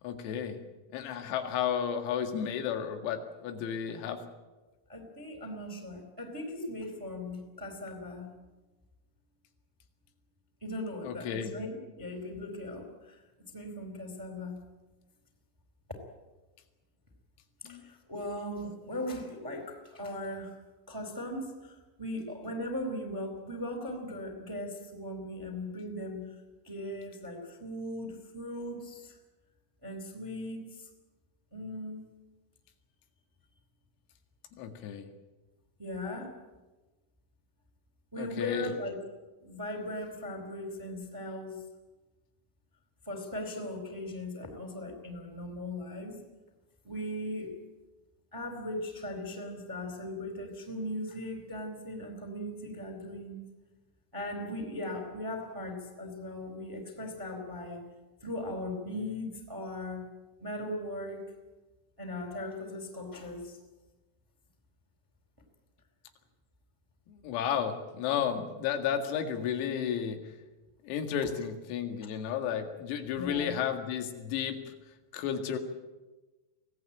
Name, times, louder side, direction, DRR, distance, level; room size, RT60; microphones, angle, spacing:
voice 1, 0.0-0.6 0.9-4.2 11.0-11.5 17.6-17.8 34.6-35.1 38.2-38.7 67.1-70.2 70.8-74.7 75.1-75.6, left 8 dB, 85° left, 5 dB, 4.8 m, -32 dB
voice 2, 4.9-8.3 10.6-13.2 13.5-14.6 17.7-20.6 20.9-26.3 26.6-29.2 29.8-30.9 31.5-32.0 35.8-36.3 38.1-39.0 39.4-41.6 43.0-46.2 46.8-47.5 48.3-53.4 54.1-57.8 58.2-60.0 60.4-61.2 62.0-63.6 73.1-73.5, left 1 dB, 5° right, 3 dB, 3.2 m, -38 dB
24.0 x 17.5 x 8.9 m, 1.2 s
omnidirectional pair, 6.0 m